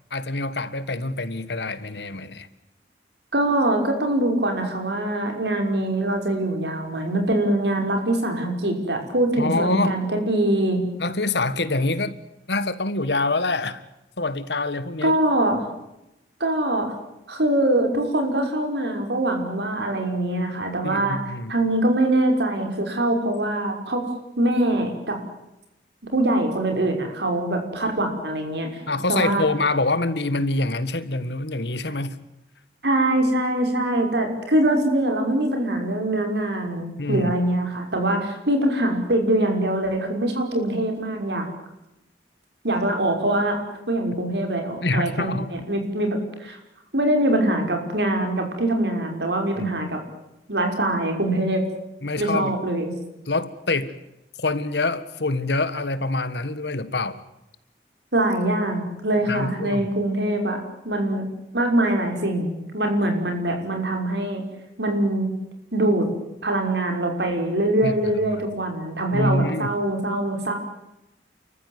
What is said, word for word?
อาจจะมีโอกาสได้ไปนู่นไปนี่ก็ได้ไม่แน่ไม่แน่ก็ก็ต้องดูก่อนนะคะว่างานนี้เราจะอยู่ยาวไหมมันเป็นงานรัฐวิสาหกิจอะพูดถึอ๋งสวัสดิการอก็ดีรัฐวิสาหกิจอย่างนี้ก็น่าจะต้องอยู่ยาวแล้วแหละสวัสดิการเลยพวกเนี้ยก็ก็คือทุกคนก็เข้ามาก็หวังว่าอะไรอย่างนี้นะคะแต่ว่าอืมอืมอืมทางนี้ก็ไม่แน่ใจคือเข้าเพราะว่าพ่อแม่กับผู้ใหญ่คนอื่นๆอ่ะเขาแบบคาดหวังอะไรเงี้ยอ่าเขาแต่ว่า ใส่โพลมาบอกว่ามันดีมันดีอย่างนั้นใช่อย่างนู้นอย่างนี้ใช่ไหมใช่ใช่ใช่แต่คือเราจริงๆอะเราไม่มีปัญหาเรื่องเนื้องานอืมหรืออะไรเงี้ยค่ะแต่ว่ามีปัญหาติดอยู่อย่างเดียวเลยคือไม่ชอบกรุงเทพมากอยากอยากลาออกเพราะว่าไม่อยากอยู่กรุงเทพแล้วอยากอะไรแค่เนี้ยมีมีแบบไม่ได้มีปัญหากับงานกับที่ทำงานแต่ว่ามีปัญหากับไลฟ์สไตล์กรุงเทพไม่ชไม่ชอบอบเลยรถติดคนเยอะฝุ่นเยอะอะไรประมาณนั้นด้วยหรือเปล่าหลายอย่างเลยค่ะในน้ำท่วมกรุงเทพอะมันมากมายหลายสิ่งมันเหมือนมันแบบมันทำให้มันดูดพลังงานเราไปเรื่อยๆเรื่อยๆทุกวันทำอืให้เราแบบเศร้ามเศร้าเศร้า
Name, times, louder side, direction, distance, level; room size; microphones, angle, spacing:
voice 1, 0.1-2.5 9.4-10.0 11.0-12.2 12.5-13.8 14.2-15.2 20.8-21.5 28.9-32.2 37.0-37.3 44.8-45.7 49.6-49.8 52.0-52.5 53.3-53.9 54.4-57.2 59.3-59.9 67.8-68.4 69.1-69.7, left 2 dB, 75° left, 1.7 m, -25 dB
voice 2, 3.3-10.8 15.0-15.6 16.4-16.9 17.3-24.1 24.4-25.2 26.1-28.8 29.1-29.5 32.8-41.5 42.6-43.6 43.9-46.6 46.9-50.0 50.5-51.7 52.2-52.9 58.1-61.3 61.5-64.4 64.8-65.3 65.7-66.1 66.4-70.5, right 1 dB, 75° right, 6.0 m, -23 dB
29.5 x 14.5 x 9.5 m
head